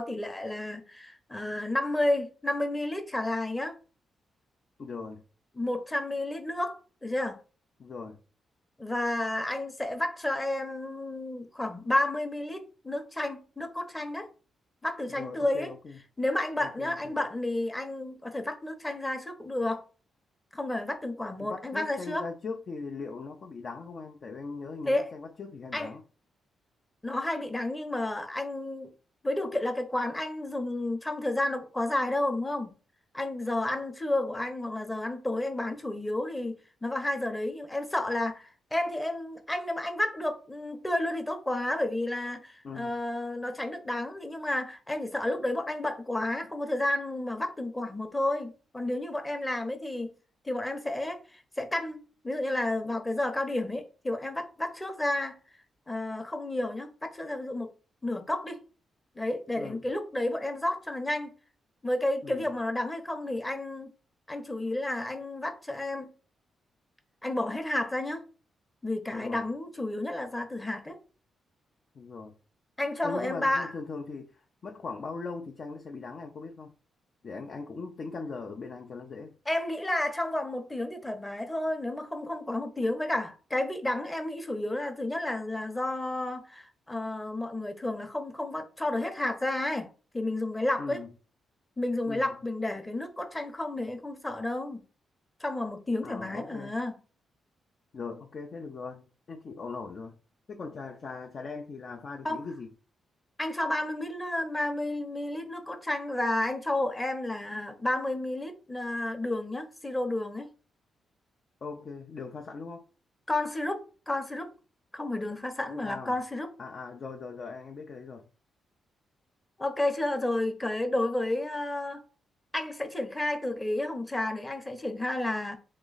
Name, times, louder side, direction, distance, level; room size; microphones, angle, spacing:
voice 1, 0.0-3.8 5.6-7.4 8.8-14.3 14.8-15.7 16.2-19.8 20.5-22.2 24.8-25.1 25.7-25.9 27.0-28.9 29.2-32.7 33.1-36.5 36.8-50.1 50.4-55.4 55.9-57.7 58.0-58.6 59.2-61.3 61.8-63.9 64.3-66.1 67.2-68.2 68.8-71.0 72.8-73.7 79.5-89.9 90.1-91.0 91.8-94.8 95.4-96.9 102.2-102.5 103.4-110.5 113.3-114.5 114.9-116.5 119.6-122.0 122.5-125.5, left 1 dB, 15° left, 0.8 m, -31 dB
voice 2, 4.8-5.2 7.8-8.2 15.1-16.0 16.6-17.2 21.4-26.0 42.6-43.0 59.6-59.9 62.2-62.4 69.1-69.4 71.9-72.3 73.0-76.7 77.2-79.3 90.8-91.1 92.1-92.4 96.0-96.7 97.9-100.2 100.5-102.7 111.6-112.8 115.8-116.1 116.6-118.3, left 4 dB, 50° left, 0.6 m, -40 dB
3.1 x 3.0 x 3.9 m
cardioid pair, 85°, 0 cm